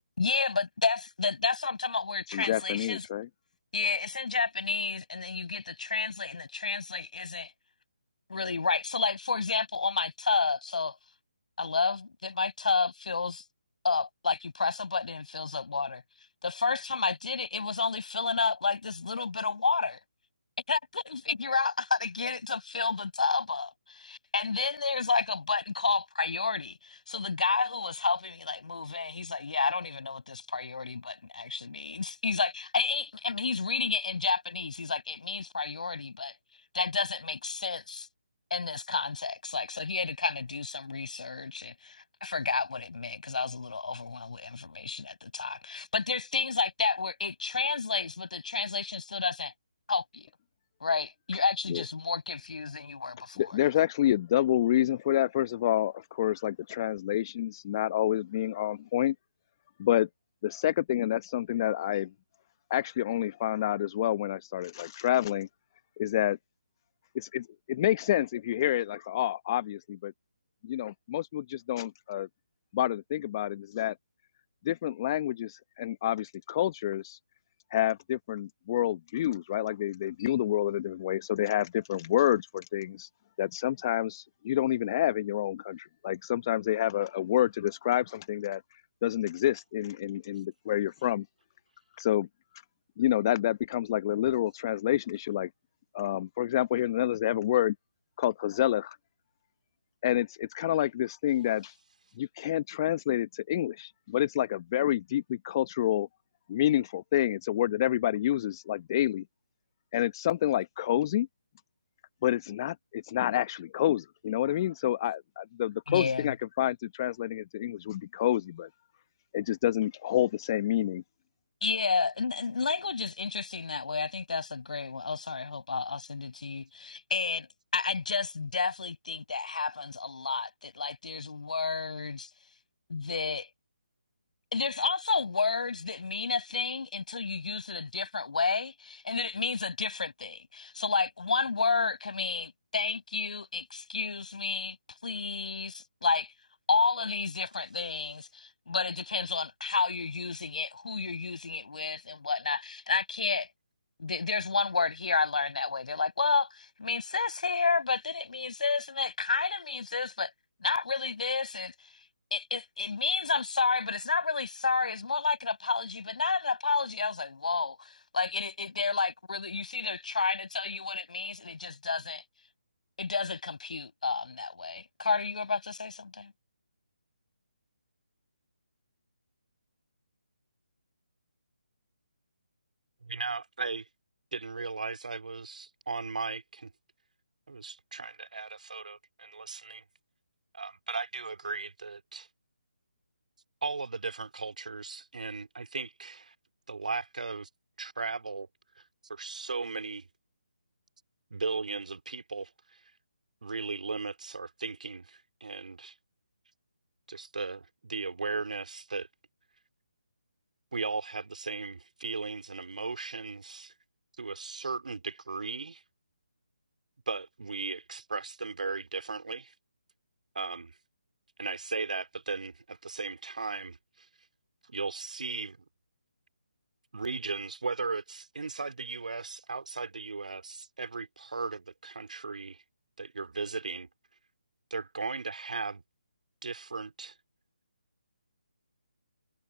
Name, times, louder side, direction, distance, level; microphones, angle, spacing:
voice 1, 0.2-3.0 3.7-7.5 8.3-11.0 11.6-13.4 13.8-16.0 16.4-20.0 20.7-36.3 36.7-38.1 38.5-49.5 49.9-50.3 50.8-53.4 115.9-116.3 121.6-127.5 127.7-132.3 132.9-133.5 134.5-144.8 145.0-146.3 146.7-153.5 154.0-160.3 160.6-161.7 162.3-172.2 173.0-176.3, left 4 dB, 60° left, 6.9 m, -30 dB
voice 2, 2.3-3.3 51.7-51.8 53.4-59.1 59.8-60.1 60.4-62.1 62.7-65.5 66.0-66.4 67.1-70.1 70.6-72.3 72.7-73.9 74.6-77.2 77.7-83.1 83.4-91.3 92.0-92.3 93.0-95.5 95.9-97.7 98.2-99.0 100.0-101.8 102.2-106.1 106.5-109.2 109.9-111.3 112.2-118.7 119.3-121.0, left 12 dB, 30° left, 1.1 m, -28 dB
voice 3, 183.0-183.9 184.3-186.7 187.5-189.8 190.5-192.3 193.6-196.3 196.7-197.5 197.8-198.5 199.1-200.0 201.3-202.5 203.4-205.9 207.1-209.1 210.7-213.7 214.2-215.8 217.1-219.5 220.3-220.7 221.4-224.1 224.7-225.6 226.9-232.6 233.0-233.9 234.7-235.8 236.4-237.1, right 4 dB, 65° right, 4.3 m, -36 dB
figure-of-eight pair, 150°, 5 cm